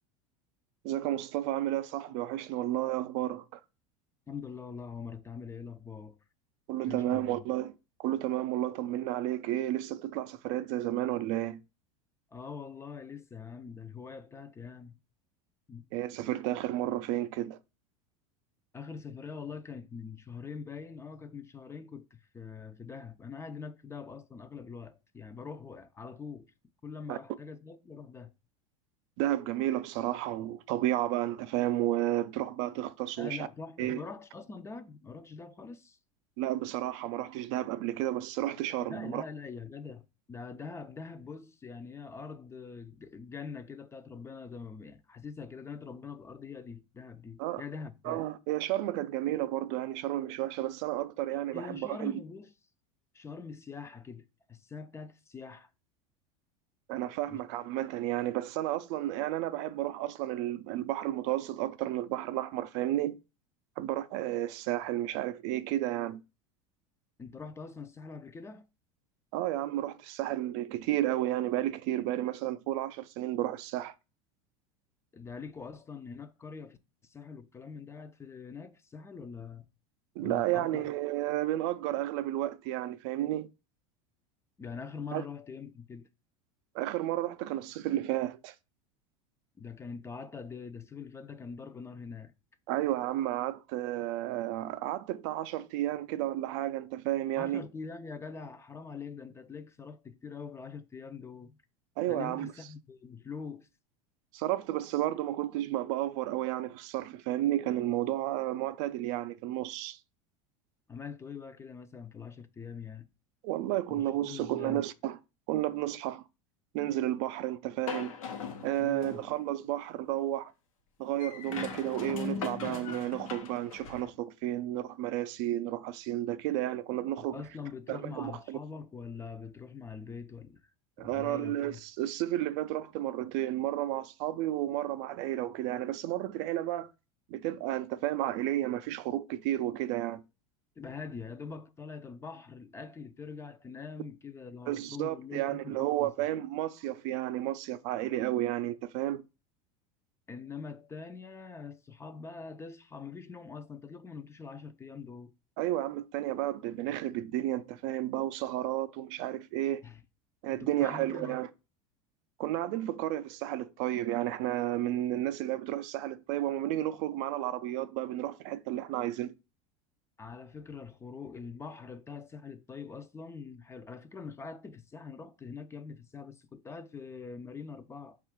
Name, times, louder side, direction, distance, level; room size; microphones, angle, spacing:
voice 1, 0.8-3.6 6.7-7.7 8.0-11.6 15.9-17.6 27.1-27.2 29.2-33.5 33.8-34.0 36.4-39.2 47.4-47.6 48.0-52.1 56.9-63.2 63.8-66.2 69.3-73.9 80.2-83.5 85.1-85.2 86.7-88.5 92.7-97.6 102.0-102.5 104.3-110.0 113.4-115.2 115.5-116.2 116.7-118.1 118.6-120.5 121.0-127.4 127.9-128.6 131.0-136.9 137.3-140.2 144.7-149.2 155.6-159.8 160.4-161.5 162.4-169.3, right 14 dB, 65° right, 0.4 m, -32 dB
voice 2, 4.3-6.2 6.8-7.4 12.3-15.0 15.7-15.9 18.7-26.5 26.8-28.3 33.2-36.0 38.8-48.2 51.3-52.5 53.1-55.7 57.3-57.4 67.2-68.7 75.1-76.8 77.0-79.7 80.2-80.9 84.6-86.1 89.6-92.3 97.4-101.6 102.1-103.7 110.9-113.1 113.9-114.8 118.8-119.2 127.3-130.6 131.0-131.8 140.8-146.1 150.3-155.3 159.8-160.0 160.5-161.4 170.2-178.2, left 5 dB, 15° left, 0.4 m, -44 dB
sound 1, 117.9-119.4 121.2-124.1, left 6 dB, 85° left, 0.8 m, -39 dB
4.5 x 2.4 x 4.4 m
hypercardioid pair, 100°, 17 cm